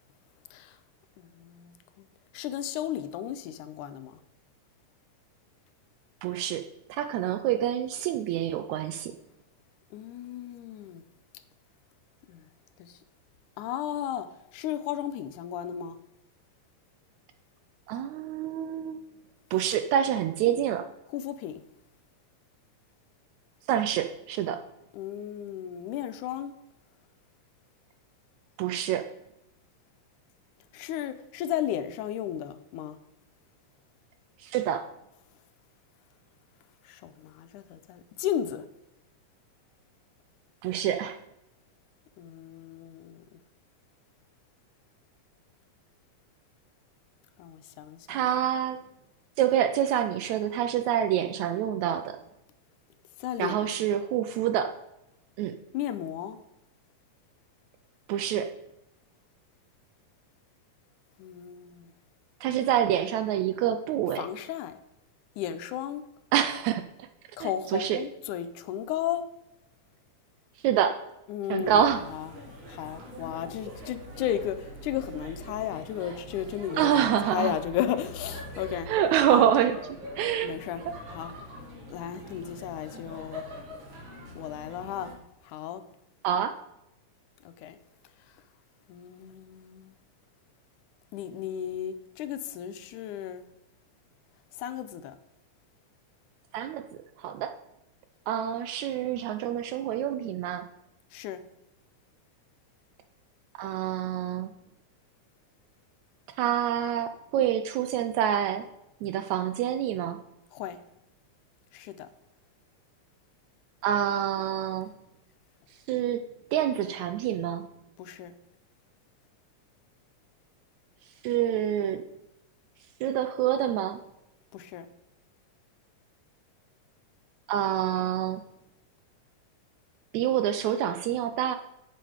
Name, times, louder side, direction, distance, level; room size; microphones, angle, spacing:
voice 1, 1.2-2.1 2.3-4.2 9.9-11.0 12.3-12.4 12.8-13.0 13.6-16.0 21.1-21.6 24.9-26.5 30.7-33.0 36.8-38.6 42.2-43.4 47.4-48.1 53.2-53.7 55.7-56.4 61.2-61.9 64.2-64.7 65.4-66.0 67.4-69.3 71.3-72.3 72.7-77.0 77.3-78.9 79.3-79.5 80.4-80.8 81.1-81.6 81.9-83.4 84.3-85.1 85.4-85.8 87.5-87.8 88.9-89.9 91.1-93.4 94.6-95.2 101.1-101.4 110.5-110.8 111.7-112.1 118.0-118.3 124.5-124.9, left 10 dB, 85° left, 2.1 m, -34 dB
voice 2, 6.2-6.6 6.9-9.1 17.9-19.0 19.5-20.9 23.7-24.6 28.6-29.1 34.4-34.9 40.6-41.2 48.1-48.8 49.4-52.2 53.4-54.7 55.4-55.6 58.1-58.5 62.4-64.3 66.3-66.8 67.4-68.0 70.6-71.0 71.5-72.0 76.8-77.5 78.9-79.8 80.2-80.6 86.2-86.6 96.5-96.9 97.2-97.5 98.3-100.7 103.6-104.5 106.4-108.6 109.0-110.2 113.8-114.9 115.9-116.2 116.5-117.6 121.2-122.0 123.0-124.0 127.5-128.4 130.1-131.6, right 10 dB, 80° right, 1.7 m, -27 dB
sound 1, 71.6-85.1, equal, 45° right, 2.5 m, -43 dB
8.2 x 7.8 x 4.9 m
omnidirectional pair, 3.6 m